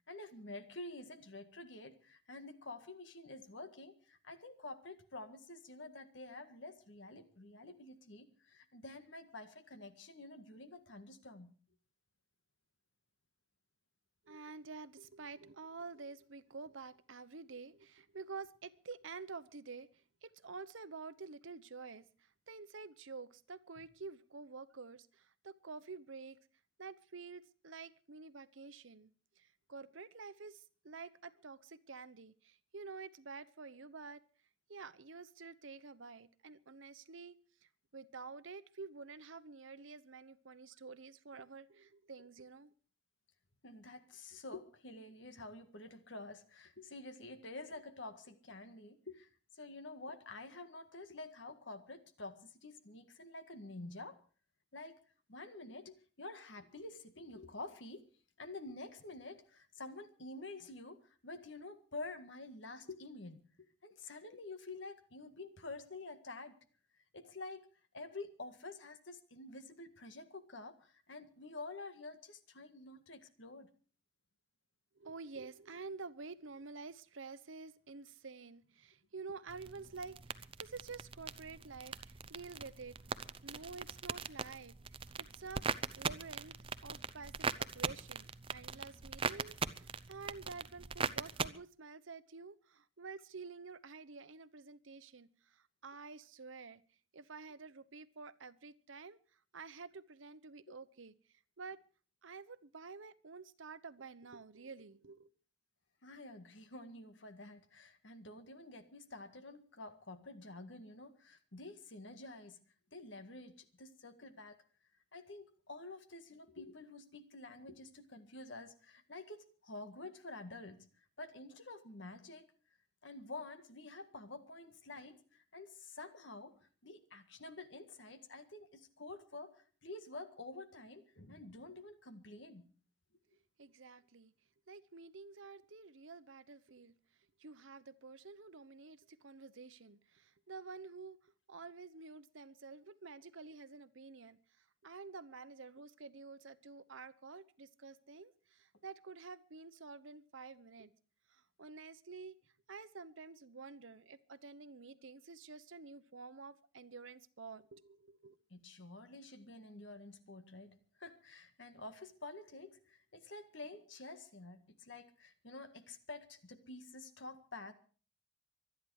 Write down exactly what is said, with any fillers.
And if Mercury isn't retrograde and the coffee machine is working, I think corporate promises, you know, that they have less reali- reliability than my Wi-Fi connection, you know, during a thunderstorm. And yeah, despite all this, we go back every day because at the end of the day, it's also about the little joys, the inside jokes, the quirky co workers, the coffee breaks that feels like mini vacation. Corporate life is like a toxic candy. You know it's bad for you, but yeah, you still take a bite. And honestly, without it, we wouldn't have nearly as many funny stories for our things, you know. That's so hilarious how you put it across. Seriously, it is like a toxic candy. So, you know what? I have noticed like how corporate toxicity sneaks in like a ninja. Like, one minute you're happily sipping your coffee, and the next minute someone emails you with, you know, per my last email. And suddenly you feel like you've been personally attacked. It's like every office has this invisible pressure cooker, and we all are here just trying not to explode. Oh, yes, and the weight normalized stress is insane. You know, everyone's like, this is just corporate life, deal with it. No, it's not life, it's a labyrinth of passive aggression, endless meetings, and that one photographer who smiles at you while stealing your idea in a presentation. I swear, if I had a rupee for every time I had to pretend to be okay, but I would buy my own startup by now, really. I agree on you for that. And don't even get me started on co- corporate jargon, you know. They synergize, they leverage, they circle back. I think all of this, you know, people who speak the languages to confuse us, like it's Hogwarts for adults. But instead of magic and wands, we have PowerPoint slides, and somehow the actionable insights, I think, is code for please work overtime and don't even complain. Exactly. Like meetings are the real battlefield. You have the person who dominates the conversation, the one who always mutes themselves but magically has an opinion, and the manager who schedules a two hour call to discuss things that could have been solved in five minutes. Honestly, I sometimes wonder if attending meetings is just a new form of endurance sport. It surely should be an endurance sport, right? And office politics, it's like playing chess here. It's like, you know, expect the pieces talk back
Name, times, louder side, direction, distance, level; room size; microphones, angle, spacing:
voice 1, 0.1-11.5 43.6-54.2 54.7-55.0 55.3-58.1 58.4-66.6 67.1-67.7 67.9-73.7 100.7-100.8 106.0-112.7 112.9-114.6 115.1-122.4 123.0-132.7 158.5-167.7, left 2 dB, 65° left, 1.8 m, -49 dB
voice 2, 14.2-26.4 26.8-29.1 29.4-34.2 34.7-42.7 74.9-83.0 83.4-86.6 86.8-96.8 97.1-101.2 101.6-101.8 102.2-105.3 133.6-134.3 134.7-136.9 137.4-150.9 151.3-152.3 152.7-158.4, right 4 dB, 80° right, 0.9 m, -50 dB
sound 1, 79.5-91.5, right 5 dB, 25° right, 0.6 m, -41 dB
24.5 x 10.0 x 4.8 m
head